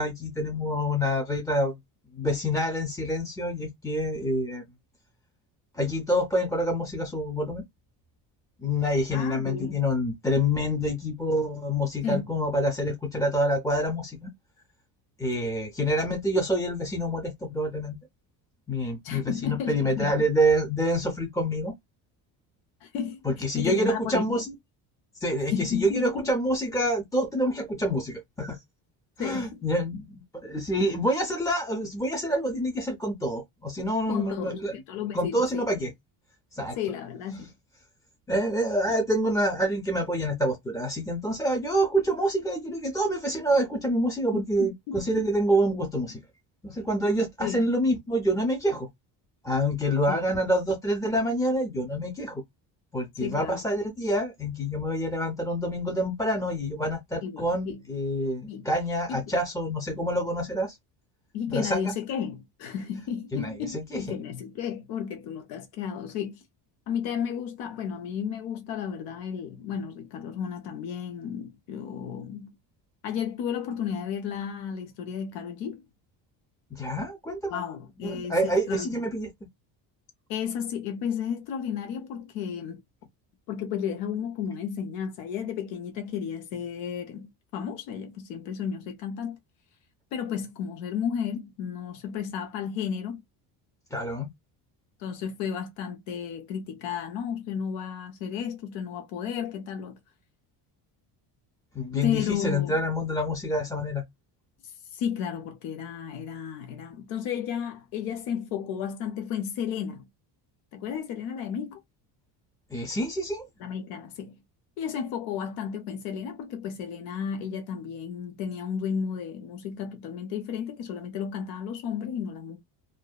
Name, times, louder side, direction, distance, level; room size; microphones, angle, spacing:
voice 1, 0.0-1.7 2.2-4.6 5.8-7.6 8.6-14.3 15.2-18.0 18.7-21.7 23.3-24.5 25.2-28.6 29.2-34.7 35.1-35.9 36.5-36.8 37.3-37.5 38.3-46.2 46.6-48.9 49.4-52.4 52.9-60.8 61.5-61.8 63.3-63.8 76.7-77.6 78.0-79.3 93.9-94.3 101.7-104.0 112.7-113.5, equal, 10° left, 0.4 m, -27 dB
voice 2, 9.1-9.8 12.0-12.3 19.0-20.2 22.8-23.2 23.5-24.4 25.5-26.3 29.2-29.6 34.1-35.7 36.8-37.5 44.3-45.0 47.4-47.7 50.1-50.2 53.2-53.6 57.2-57.8 58.5-58.7 59.1-59.2 61.3-66.4 66.9-72.5 73.0-75.8 77.5-78.4 78.7-79.0 80.3-82.8 83.5-89.4 90.1-93.2 95.0-100.0 102.0-102.8 104.6-110.1 110.7-111.8 113.6-114.4 114.8-122.6, left 8 dB, 90° left, 0.8 m, -33 dB
2.6 x 2.1 x 2.2 m
cardioid pair, 125°, 44 cm